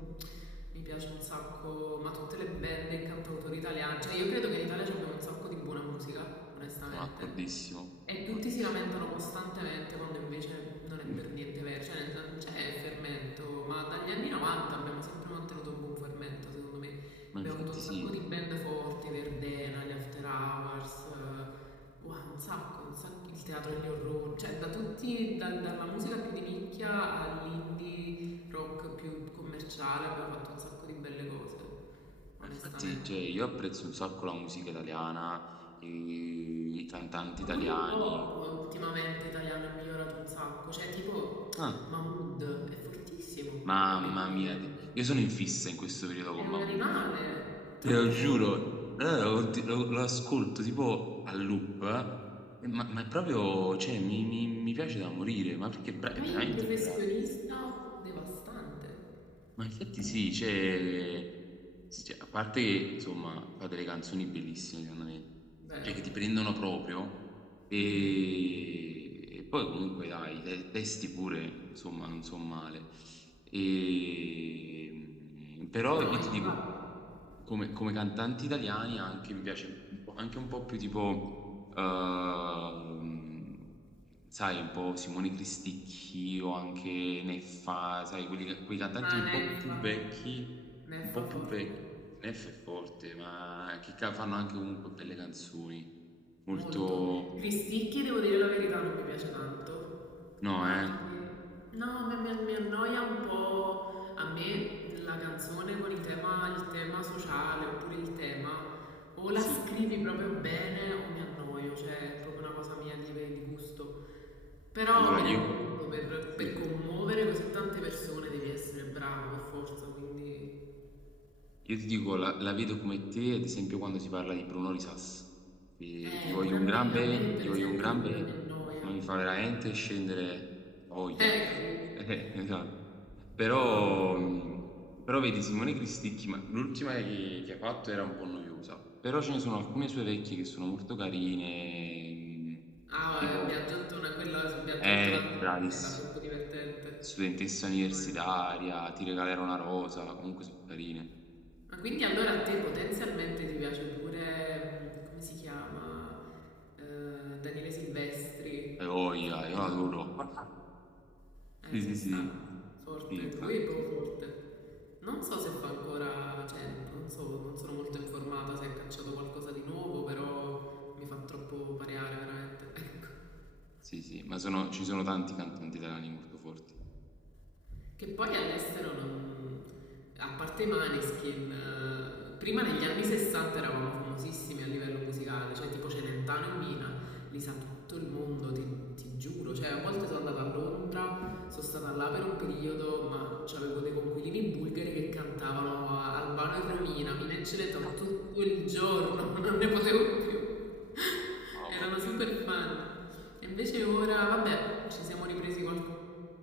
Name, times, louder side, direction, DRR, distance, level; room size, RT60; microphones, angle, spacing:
voice 1, 0.0-7.3 8.1-21.7 22.0-31.7 32.4-33.2 37.4-41.6 41.9-43.6 44.0-44.9 46.4-47.4 47.8-48.4 56.0-58.9 60.0-60.1 65.6-66.0 67.7-68.1 75.9-76.6 89.0-89.8 90.8-91.5 96.5-97.0 97.4-99.9 100.5-101.3 101.7-114.3 114.7-120.5 126.0-128.9 131.2-131.8 133.6-134.3 142.9-145.2 145.7-147.0 147.8-148.1 151.7-156.4 156.8-158.7 159.5-159.8 161.6-162.2 162.9-164.4 165.0-173.1 178.0-179.6 180.1-200.5 200.9-205.9, left 1 dB, 85° left, 0 dB, 3.0 m, -36 dB
voice 2, 6.9-7.9 8.4-8.6 11.0-11.2 17.3-18.2 32.4-35.4 35.8-38.2 41.6-41.8 43.6-44.7 44.9-47.0 47.8-48.6 49.0-52.1 52.6-57.0 59.6-61.2 61.9-65.2 65.8-67.1 67.7-73.2 73.5-76.5 77.5-79.7 80.1-81.2 81.7-83.6 84.3-90.5 91.0-91.8 92.2-95.9 96.5-97.3 100.4-101.0 104.5-104.7 109.5-109.6 114.9-115.5 116.4-116.6 121.7-125.2 125.8-128.3 128.8-130.4 130.9-131.3 132.0-132.7 133.4-134.6 135.1-142.6 143.2-143.6 144.8-146.0 147.0-151.1 158.8-160.5 161.7-162.3 163.1-163.6 173.8-176.6 197.8-197.9 201.6-202.2, equal, ahead, 6 dB, 0.7 m, -35 dB
17.0 x 7.6 x 9.7 m, 2.6 s
head